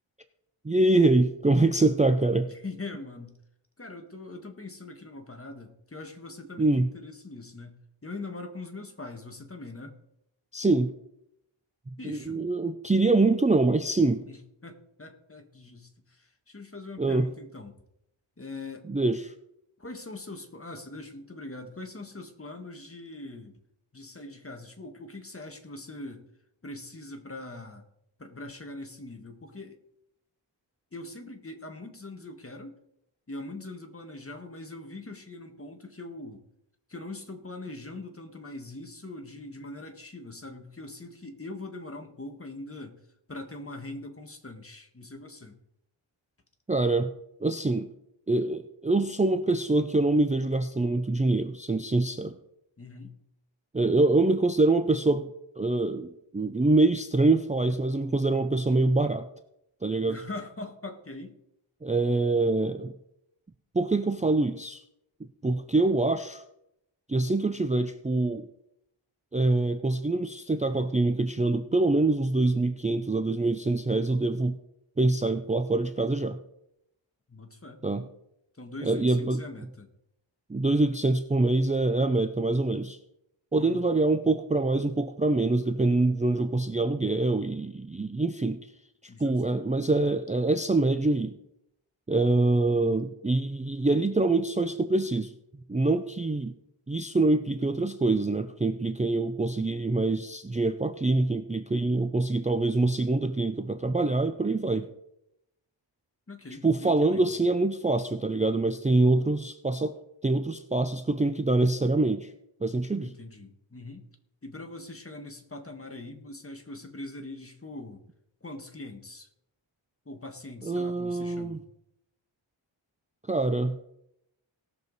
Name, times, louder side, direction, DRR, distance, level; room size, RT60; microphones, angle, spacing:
voice 1, 0.6-2.5 6.6-6.9 10.5-10.9 12.0-14.2 17.0-17.3 18.9-19.3 46.7-47.1 47.4-47.9 48.3-52.4 53.7-55.3 55.6-59.3 59.8-60.2 61.8-62.9 63.7-64.8 65.4-66.4 67.1-68.5 69.3-74.6 75.0-76.4 77.8-78.1 78.8-79.4 80.5-83.0 83.5-88.6 89.2-91.4 92.1-95.3 95.7-96.5 96.9-104.9 106.6-110.0 110.2-112.3 112.6-113.1 120.6-121.6 123.3-123.8, right 2 dB, 15° right, 8 dB, 0.5 m, -25 dB
voice 2, 2.4-3.3 3.8-7.8 8.0-10.0 12.0-12.4 14.3-17.8 18.4-18.9 19.8-23.6 23.9-26.3 26.6-27.8 28.2-29.8 30.9-32.8 33.3-36.4 36.9-43.0 43.3-45.6 52.8-53.1 60.0-61.4 77.3-77.8 78.5-79.9 83.5-83.9 89.1-89.6 106.3-107.3 113.0-114.0 114.4-118.0 118.4-119.3 120.0-121.6, left 2 dB, 25° left, 4 dB, 1.6 m, -42 dB
18.5 x 6.9 x 4.1 m, 0.80 s
wide cardioid pair, 100°, 50 cm